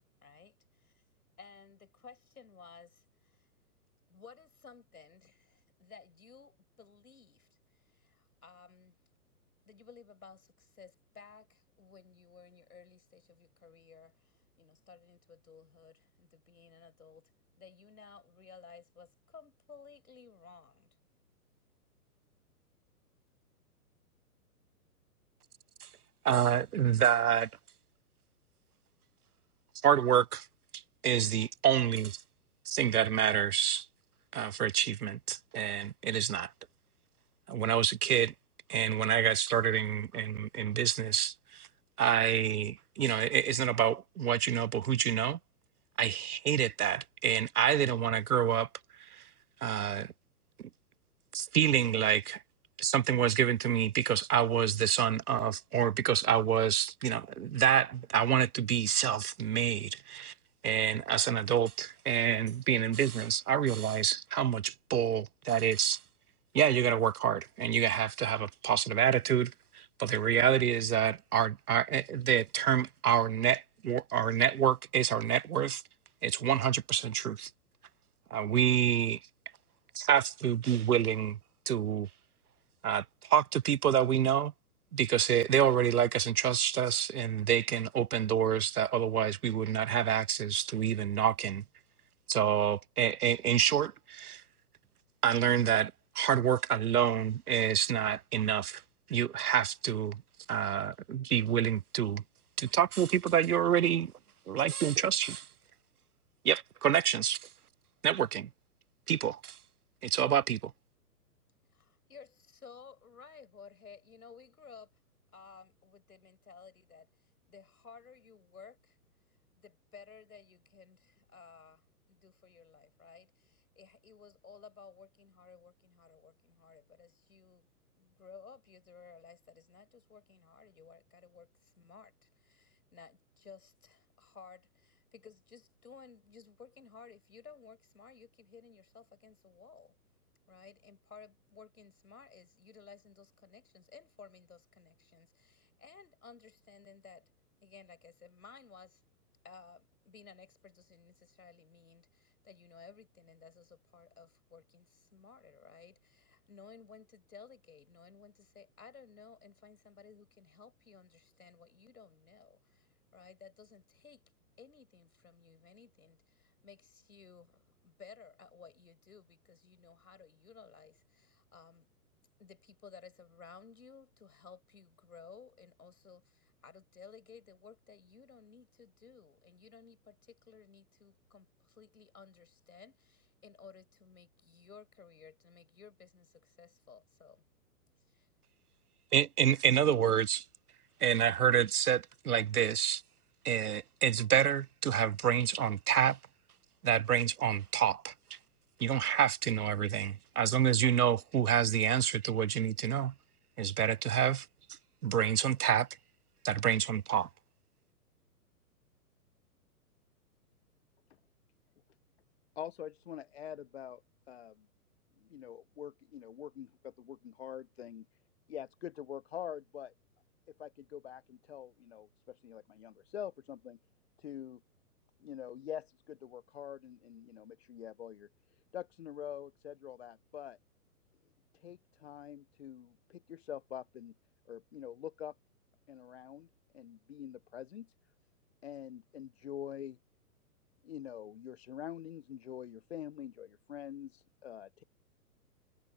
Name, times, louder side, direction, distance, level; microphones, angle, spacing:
voice 1, 0.2-1.0 1.4-3.5 4.1-8.9 9.7-17.3 17.6-20.9 111.7-114.9 115.3-117.1 117.5-119.0 119.6-127.7 128.0-140.0 140.5-147.3 147.6-149.0 149.4-164.2 164.6-171.9 172.4-187.4 188.1-188.3, left 6 dB, 65° left, 6.9 m, -56 dB
voice 2, 26.2-27.5 29.8-30.5 30.7-32.2 32.7-33.9 34.3-36.5 37.5-38.3 38.7-41.7 42.0-45.4 46.0-48.7 49.0-49.2 49.6-50.1 51.3-52.4 52.8-60.3 60.6-66.0 66.5-75.8 76.2-77.5 78.3-79.2 79.9-81.4 81.7-82.1 82.8-84.5 84.9-91.6 92.3-94.4 95.2-98.8 99.1-100.2 100.5-102.2 102.6-104.1 104.5-105.5 106.4-107.5 108.0-108.5 109.1-109.6 110.0-110.7 189.1-190.4 191.0-193.0 193.4-196.2 196.8-198.1 198.8-203.1 203.6-204.5 205.0-205.9 206.4-207.3, right 9 dB, 70° right, 0.6 m, -28 dB
voice 3, 212.6-214.0 214.3-214.7 215.2-218.1 218.5-219.9 220.5-223.8 224.2-224.6 225.2-228.3 228.7-230.6 231.5-234.1 234.5-235.3 235.9-236.5 236.7-237.9 238.6-240.0 240.8-244.8, left 10 dB, 40° left, 0.8 m, -45 dB
figure-of-eight pair, 120°, 47 cm